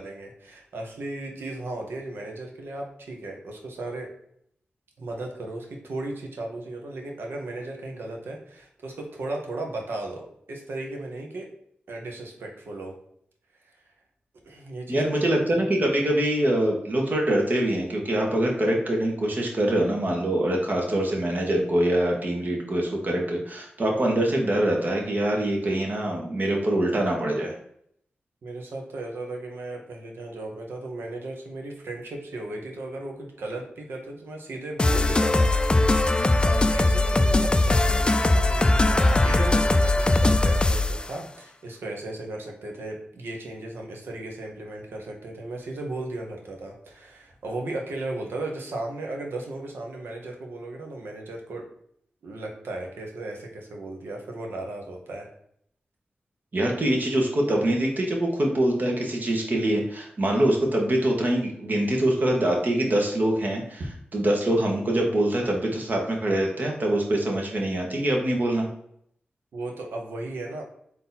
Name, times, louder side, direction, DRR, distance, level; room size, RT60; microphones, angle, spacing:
voice 1, 0.0-4.1 5.0-11.5 11.9-12.9 14.4-15.0 28.4-36.0 36.4-51.6 52.2-55.3 69.5-70.6, right 2 dB, 80° right, 1 dB, 0.9 m, -36 dB
voice 2, 14.9-27.5 56.5-63.8 64.1-68.7, right 1 dB, 50° right, 0 dB, 1.2 m, -24 dB
sound 1, 34.8-41.1, left 2 dB, 25° left, 0.3 m, -20 dB
3.8 x 2.9 x 3.9 m, 0.70 s
cardioid pair, 40°, 4 cm